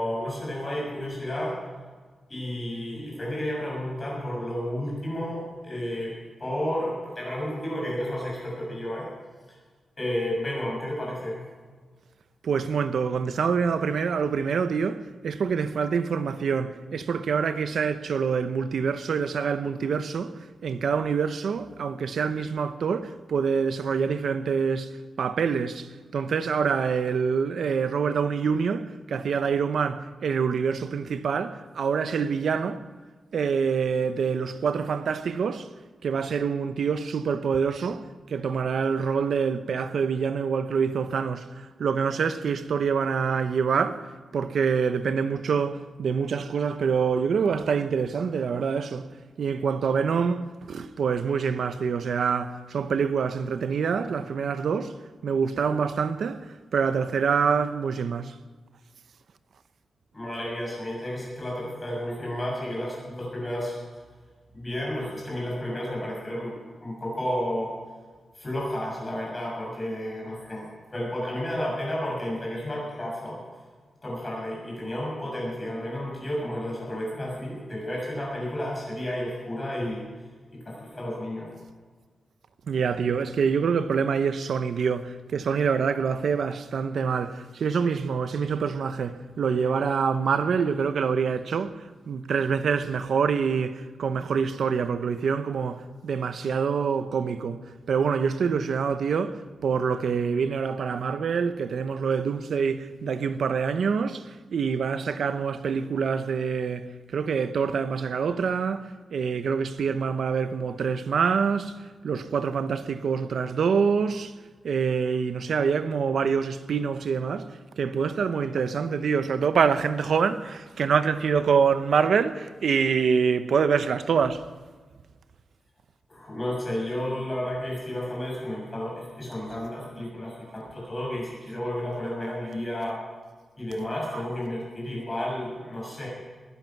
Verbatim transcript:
No sé, tengo ahí curiosidad y, y te quería preguntar por lo último, eh, por... Te pregunto un tipo que eres más experto que yo, ¿eh? eh Venom, ¿qué te parece? Pues un momento, contestando a lo primero, a lo primero, tío, es porque te falta información. Es porque ahora que se ha hecho lo del multiverso y la saga del multiverso, en cada universo, aunque sea el mismo actor, puede desarrollar diferentes papeles. Entonces ahora el eh, Robert Downey junior, que hacía de Iron Man en el universo principal, ahora es el villano eh, de los Cuatro Fantásticos, que va a ser un tío súper poderoso que tomará el rol del pedazo de villano igual que lo hizo Thanos. Lo que no sé es qué historia van a llevar, porque depende mucho de muchas cosas, pero yo creo que va a estar interesante, la verdad, eso. Y en cuanto a Venom, pues muy sin más, tío. O sea, son películas entretenidas, las primeras dos me gustaron bastante, pero la tercera muy sin más. Madre mía, si me dices que la tercera es muy sin más y que las dos primeras bien, pues es que a mí las primeras me parecieron un poco flojas, la verdad, porque, no sé, pero a mí me da la pena porque entre que es un actorazo, Tom Hardy, y tenía un potencial, Venom, tío, como lo desaprovechan así, tendría que ser una película seria y oscura y, y casi a los niños. Ya, yeah, tío, es que yo creo que el problema ahí es Sony, tío, que Sony la verdad que lo hace bastante mal. Si eso mismo, ese mismo personaje lo llevara a Marvel, yo creo que lo habría hecho tres veces mejor y con mejor historia, porque lo hicieron como demasiado cómico. Pero bueno, yo estoy ilusionado, tío, por lo que viene ahora para Marvel, que tenemos lo de Doomsday de aquí un par de años y van a sacar nuevas películas de... Creo que Thor también va a sacar otra, eh, creo que Spider-Man va a haber como tres más, los Cuatro Fantásticos otras dos, eh, y no sé, había como varios spin-offs y demás, que puede estar muy interesante, tío, sobre todo para la gente joven que no ha crecido con Marvel y puede vérselas todas. No sé, yo la verdad que estoy bastante desconectado, es que son tantas películas y tanto todo que si quiero volver a ponerme al día y demás, tengo que invertir igual, no sé,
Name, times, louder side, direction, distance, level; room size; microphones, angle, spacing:
voice 1, 0.0-1.6 2.3-6.1 6.4-9.1 10.0-11.5 60.1-63.8 64.5-67.7 68.4-70.7 70.9-73.4 74.0-80.0 80.5-81.5 126.1-133.0 133.6-136.1, left 1 dB, 20° left, 6.9 m, -32 dB
voice 2, 12.4-20.3 20.6-24.9 25.2-32.8 33.3-35.7 36.0-41.5 41.8-44.0 44.3-49.0 49.4-54.9 55.2-56.4 56.7-58.3 82.7-97.6 97.9-114.3 114.6-117.5 117.8-124.4 134.1-134.2, right 6 dB, 75° right, 0.8 m, -26 dB
20.5 x 11.5 x 5.9 m
wide cardioid pair, 170°, 0 cm